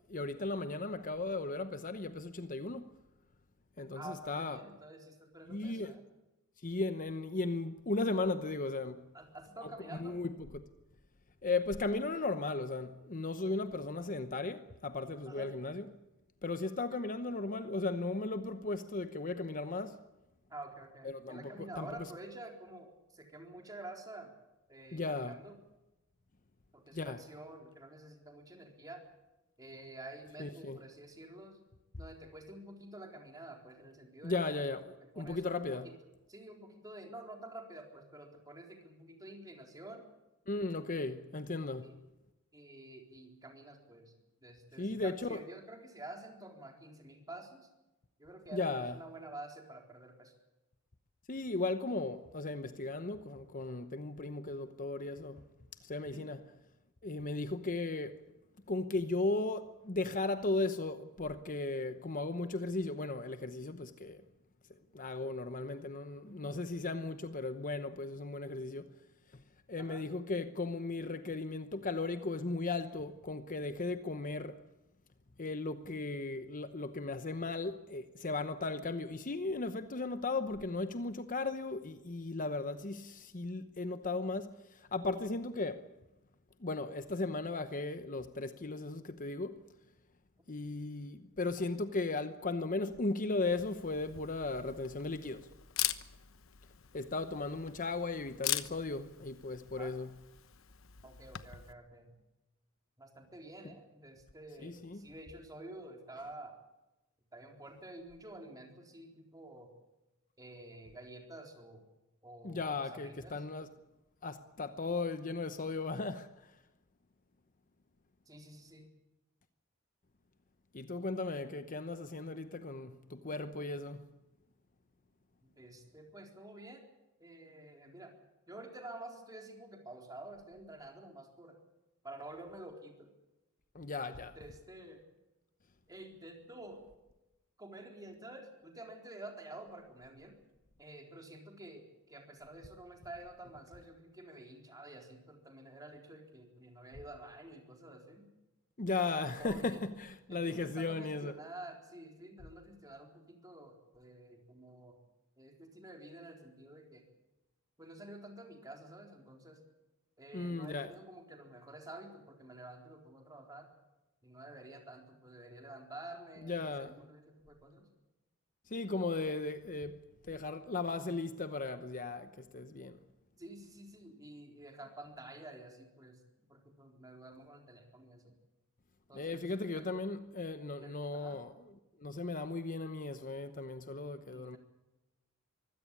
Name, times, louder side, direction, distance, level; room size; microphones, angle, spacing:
voice 1, 0.1-2.9 3.8-4.6 5.5-5.9 6.6-9.0 9.6-10.6 11.4-15.9 16.4-20.0 21.0-22.1 24.9-25.4 26.9-27.2 30.4-30.8 34.2-35.9 40.5-41.9 44.8-45.4 48.5-49.0 51.3-55.4 55.8-56.4 57.0-58.2 58.7-64.2 64.9-68.9 69.3-69.4 69.7-74.6 75.4-85.9 86.6-89.6 90.5-95.5 96.9-100.1 104.6-105.0 112.4-113.7 114.2-116.5 120.7-124.1 133.7-134.4 148.8-151.3 160.3-160.9 166.4-166.9 168.7-170.0 170.2-173.0 179.1-181.5 182.0-184.6, left 3 dB, 40° left, 0.9 m, -36 dB
voice 2, 3.9-6.0 9.1-10.2 15.2-15.5 20.5-24.3 24.7-25.5 26.7-29.0 29.6-31.6 32.0-34.5 35.0-35.9 36.3-40.0 41.8-42.0 42.5-44.1 44.4-47.7 48.2-50.3 56.1-56.3 69.8-70.0 99.8-99.9 101.0-102.1 103.0-106.6 107.3-109.7 110.4-111.8 112.2-113.4 118.3-118.9 125.4-126.9 127.2-128.1 128.5-131.6 132.0-133.1 134.3-135.0 135.9-136.8 137.6-140.4 140.8-148.3 149.2-149.8 150.3-155.0 155.4-157.0 157.8-159.6 160.2-163.7 164.2-167.9 173.4-176.2 176.5-178.4 179.1-179.9 180.8-181.4 184.3-184.6, right 1 dB, 15° right, 4.0 m, -50 dB
Camera, 93.4-101.7, left 13 dB, 65° left, 1.1 m, -42 dB
24.0 x 16.5 x 8.4 m
head